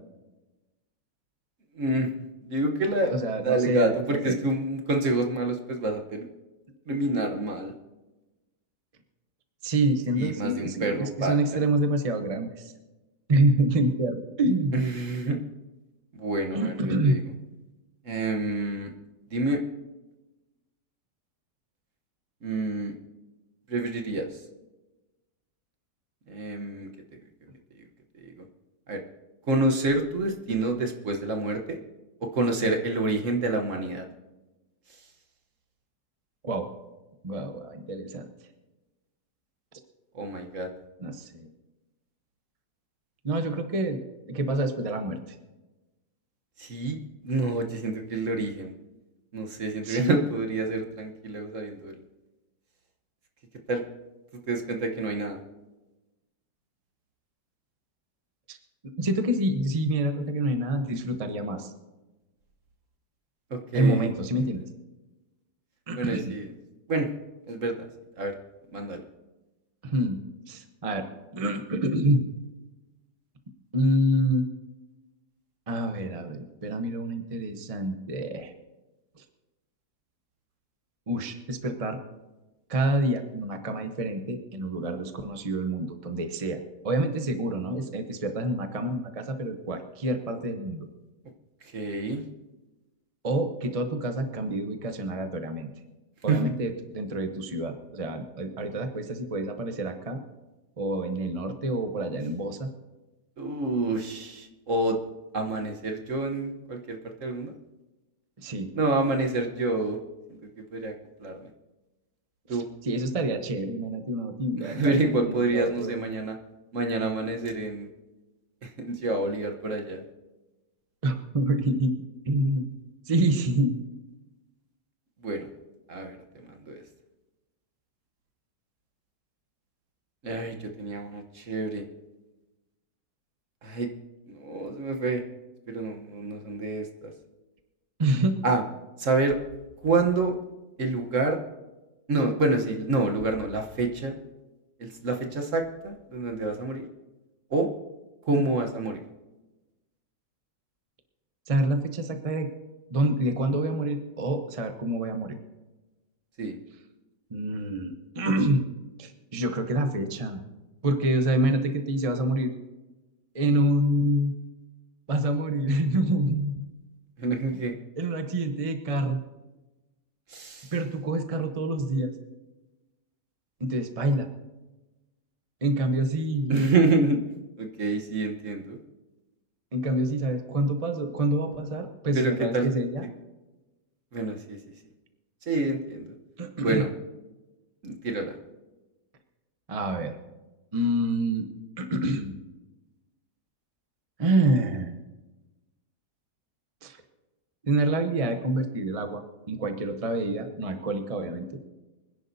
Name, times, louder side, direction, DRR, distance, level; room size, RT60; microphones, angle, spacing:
voice 1, 1.7-2.1 2.5-3.1 3.4-6.3 6.9-7.7 10.2-11.4 14.7-15.4 16.1-17.2 18.0-18.9 19.3-19.6 22.4-22.9 23.7-24.3 26.3-26.9 28.2-28.3 28.9-29.0 29.5-31.8 32.2-34.0 40.1-40.7 46.6-48.7 49.3-52.0 53.7-53.8 54.5-55.4 63.5-64.1 66.0-66.5 66.9-67.1 67.5-67.9 68.2-68.3 68.7-69.0 91.7-92.2 96.3-96.4 103.4-105.0 105.3-107.5 108.7-110.0 110.7-110.9 111.2-111.5 112.5-112.6 114.6-116.4 116.7-117.9 118.6-120.0 125.2-125.5 125.9-126.2 126.5-126.8 130.2-131.8 133.6-133.9 134.3-135.2 135.7-137.1 138.4-138.6 139.0-139.4 139.8-140.4 140.8-141.4 142.1-144.1 144.8-146.9 147.5-147.7 148.3-149.0 156.4-156.6 167.2-167.7 170.3-170.7 176.5-177.2 177.6-178.8 182.1-182.7 184.1-184.6 185.5-186.1 186.6-186.9 187.8-188.3, right 2 dB, 50° right, 4 dB, 1.3 m, -27 dB
voice 2, 3.0-4.3 9.6-12.7 13.3-14.8 16.5-17.2 36.4-36.7 37.2-38.3 41.0-41.5 43.2-45.2 49.8-50.2 58.5-58.6 58.8-61.7 63.7-64.6 65.9-66.3 69.8-70.2 70.5-71.1 71.3-72.2 73.7-74.4 75.7-78.5 81.1-82.0 82.7-86.6 86.8-90.9 93.2-95.7 96.2-100.2 100.8-102.7 108.4-108.7 112.5-115.9 121.0-121.9 122.3-122.7 123.1-123.8 138.0-138.4 151.5-152.5 152.9-155.4 157.3-158.6 159.0-160.4 160.8-162.5 163.3-164.3 165.1-166.7 168.0-169.2 170.7-172.1 173.6-174.3 175.6-176.7 179.7-183.0 186.4-186.8 189.7-190.2 190.7-191.5 191.8-192.4 194.2-194.9 196.8-197.0 197.6-201.5, right 1 dB, 30° right, 6 dB, 0.7 m, -27 dB
25.0 x 10.5 x 2.7 m, 1.1 s
omnidirectional pair, 1.9 m